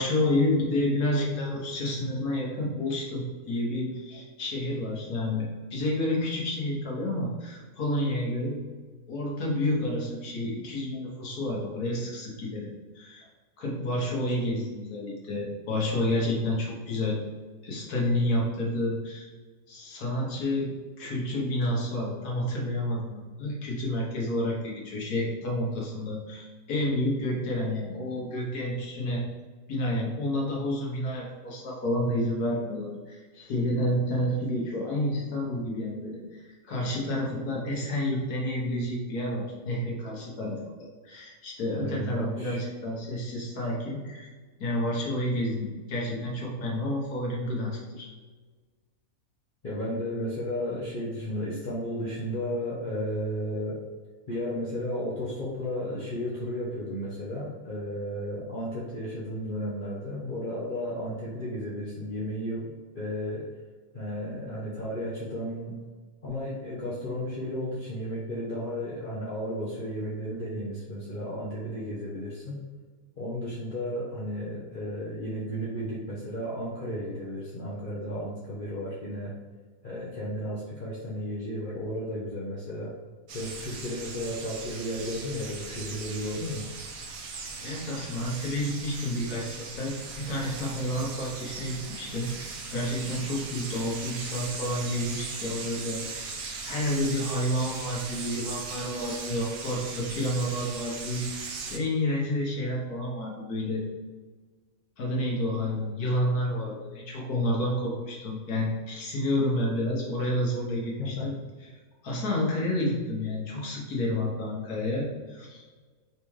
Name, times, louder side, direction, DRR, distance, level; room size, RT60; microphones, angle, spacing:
voice 1, 0.0-8.6 9.1-12.7 12.9-13.2 13.6-17.2 17.6-19.3 19.7-29.3 29.7-44.3 44.6-48.1 87.6-96.0 96.6-103.8 105.0-111.3 112.0-115.6, left 1 dB, 90° left, -3 dB, 1.6 m, -30 dB
voice 2, 41.7-42.6 49.6-53.8 54.3-63.5 63.9-65.8 66.2-72.6 73.2-79.4 79.8-82.9 83.3-86.7 111.0-111.3, equal, 45° left, -7 dB, 0.8 m, -33 dB
sound 1, 83.3-101.8, right 4 dB, 70° right, 1.1 m, -39 dB
4.1 x 3.5 x 3.2 m, 1.4 s
omnidirectional pair, 1.6 m